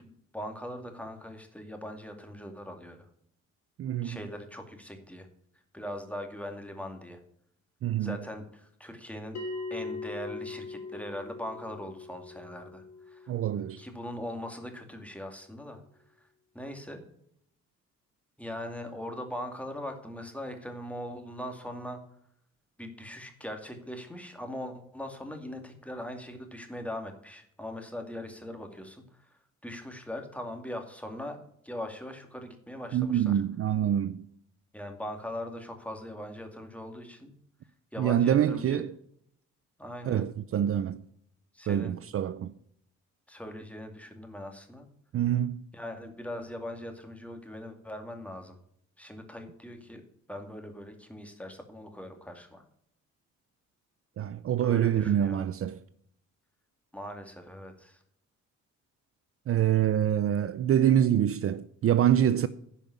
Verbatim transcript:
Bankalar da kanka işte yabancı yatırımcılar alıyor. Hı hı. Şeyleri çok yüksek diye. Biraz daha güvenli liman diye. Hı hı. Zaten Türkiye'nin en değerli şirketleri herhalde bankalar oldu son senelerde. Olabilir. Ki bunun olması da kötü bir şey aslında da. Neyse. Yani orada bankalara baktım. Mesela Ekrem İmamoğlu'ndan sonra bir düşüş gerçekleşmiş ama ondan sonra yine tekrar aynı şekilde düşmeye devam etmiş. Ama mesela diğer hisselere bakıyorsun. Düşmüşler. Tamam, bir hafta sonra yavaş yavaş yukarı gitmeye başlamışlar. Hmm, anladım. Yani bankalarda çok fazla yabancı yatırımcı olduğu için Yani yabancı demek yatırımcı ki aynen evet, lütfen devam et. Böldüm, senin kusura bakma. söyleyeceğini düşündüm ben aslında. Hı hı. Yani biraz yabancı yatırımcıya o güveni vermen lazım. Şimdi Tayyip diyor ki ben böyle böyle kimi istersem onu koyarım karşıma. Yani o da öyle Öyle yürümüyor düşünüyor. maalesef. Maalesef evet. Ee, dediğimiz gibi işte yabancı yatırım.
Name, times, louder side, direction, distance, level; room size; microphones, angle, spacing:
voice 1, 0.0-3.1 4.0-5.3 5.7-7.2 8.0-9.4 9.7-13.3 13.8-15.8 16.5-17.0 18.4-22.0 22.8-31.4 31.6-33.4 34.7-37.3 37.9-38.8 39.8-40.3 41.5-42.0 43.3-44.9 45.7-48.6 49.0-50.0 50.3-52.6 54.6-55.4 56.9-58.0, left 1 dB, 5° left, 2.3 m, -40 dB
voice 2, 3.8-4.2 7.8-8.2 13.3-13.8 32.9-34.2 38.0-38.9 40.0-41.0 41.7-42.5 45.1-45.6 54.2-55.8 59.5-62.5, right 10 dB, 50° right, 0.5 m, -26 dB
Bell, 9.3-14.4, left 3 dB, 65° left, 2.8 m, -41 dB
10.5 x 5.5 x 8.3 m
cardioid pair, 90°, 30 cm